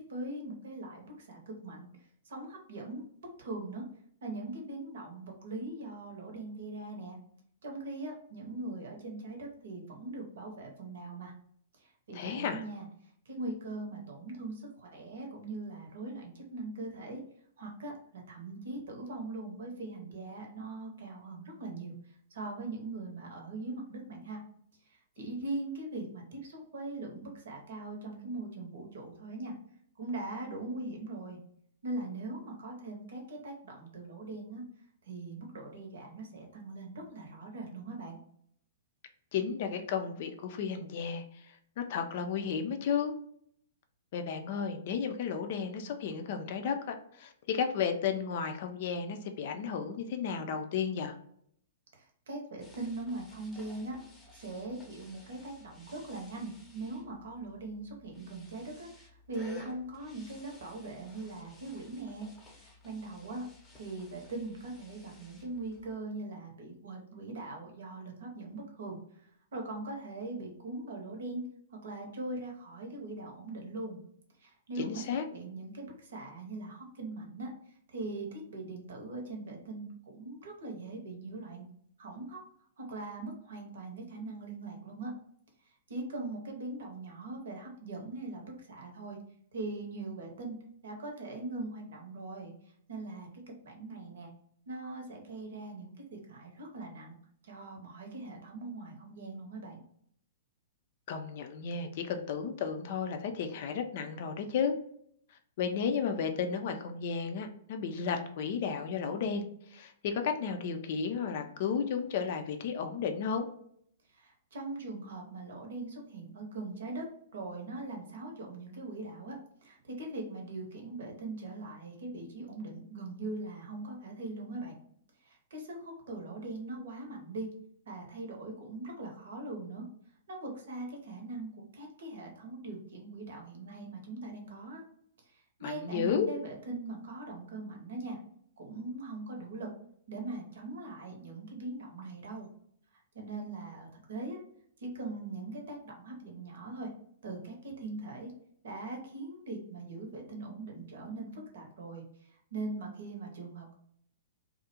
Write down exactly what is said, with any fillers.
với một cái loại bức xạ cực mạnh, sóng hấp dẫn bất thường nữa và những cái biến động vật lý do lỗ đen gây ra nè. Trong khi á, những người ở trên trái đất thì vẫn được bảo vệ phần nào mà. Vì Thế vậy nên à? nha, cái nguy cơ mà tổn thương sức khỏe cũng như là rối loạn chức năng cơ thể hoặc á, là thậm chí tử vong luôn với phi hành gia á, nó cao hơn rất là nhiều so với những người mà ở dưới mặt đất bạn ha. Chỉ riêng cái việc mà tiếp xúc với lượng bức xạ cao trong cái môi trường vũ trụ thôi á nha, cũng đã đủ nguy hiểm rồi. Nên là nếu mà có thêm các cái tác động từ lỗ đen á, thì mức độ đe dọa nó sẽ tăng lên rất là rõ rệt luôn á bạn. Chính ra cái công việc của phi hành gia nó thật là nguy hiểm á chứ. Vậy bạn ơi, nếu như mà cái lỗ đen nó xuất hiện ở gần trái đất á, thì các vệ tinh ngoài không gian nó sẽ bị ảnh hưởng như thế nào đầu tiên vậy? Các vệ tinh ở ngoài không gian á sẽ chịu một cái tác động rất là nhanh nếu mà có lỗ đen xuất hiện gần trái đất á, vì không có những cái lớp bảo vệ như là khí quyển nè. Ban đầu á thì vệ tinh có thể gặp những cái nguy cơ như là bị quệt quỹ đạo do lực hấp dẫn bất thường, rồi còn có thể bị cuốn vào lỗ đen hoặc là trôi ra khỏi cái quỹ đạo ổn định luôn. Nếu Chính mà xuất xác, hiện những cái bức xạ như là Hawking mạnh á, thì thiết bị điện tử ở trên vệ tinh cũng rất là dễ bị nhiễu loạn, hỏng hóc hoặc là mất hoàn toàn cái khả năng liên lạc luôn á. Chỉ cần một cái biến động nhỏ về hấp dẫn hay là bức xạ thôi thì nhiều vệ tinh đã có thể ngừng hoạt động rồi. Nên là cái kịch bản này nè, nó sẽ gây ra những cái thiệt hại rất là nặng cho mọi cái hệ thống ở ngoài không gian luôn á bạn. công nhận nha, chỉ cần tưởng tượng thôi là thấy thiệt hại rất nặng rồi đó chứ. Vậy nếu như mà vệ tinh ở ngoài không gian á, nó bị lệch quỹ đạo do lỗ đen, thì có cách nào điều khiển hoặc là cứu chúng trở lại vị trí ổn định không? Trong trường hợp mà lỗ đen xuất hiện ở gần trái đất rồi nó làm xáo trộn những cái quỹ đạo á, thì cái việc mà điều khiển vệ tinh trở lại cái vị trí ổn định gần như là không có khả thi luôn á bạn. Cái sức hút từ lỗ đen nó quá mạnh đi và thay đổi cũng rất là khó luôn nữa. Nó vượt xa cái khả năng của các cái hệ thống điều khiển quỹ đạo hiện nay mà chúng ta đang có á. Ngay Mạnh cả dữ, những cái vệ tinh mà có động cơ mạnh đó nha, cũng không có đủ lực để mà chống lại những cái biến động này đâu. Cho nên là ở thực tế á, chỉ cần những cái tác động hấp dẫn nhỏ thôi từ các cái thiên thể đã khiến việc mà giữ vệ tinh ổn định trở nên phức tạp rồi. Nên mà khi mà trường hợp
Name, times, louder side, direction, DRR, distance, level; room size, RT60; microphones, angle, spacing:
voice 1, 0.0-1.9 2.2-3.0 3.4-3.8 4.2-7.2 7.6-11.3 11.7-12.9 13.3-17.2 17.6-24.4 24.8-29.5 30.0-31.4 31.8-34.6 35.0-38.2 51.9-54.0 54.3-63.4 63.8-71.4 71.8-74.0 74.4-75.0 75.3-81.7 82.0-82.4 82.8-85.1 85.9-89.2 89.5-90.6 90.8-92.5 92.9-93.3 93.6-94.3 94.7-97.2 97.4-99.8 114.1-117.0 117.3-124.8 125.2-127.5 127.9-129.8 130.3-134.8 135.2-138.2 138.6-139.7 140.1-142.5 143.1-144.4 144.8-146.9 147.2-148.3 148.6-153.7, right 2 dB, 70° right, 1 dB, 0.7 m, -41 dB
voice 2, 12.1-12.6 39.3-43.1 44.1-51.1 74.8-75.2 101.1-104.7 105.6-113.5 135.6-136.3, left 6 dB, 55° left, 6 dB, 0.4 m, -33 dB
sound 1, 52.6-66.0, left 2 dB, 10° left, 0.7 m, -56 dB
2.4 x 2.1 x 2.8 m, 0.67 s
hypercardioid pair, 115°, 0 cm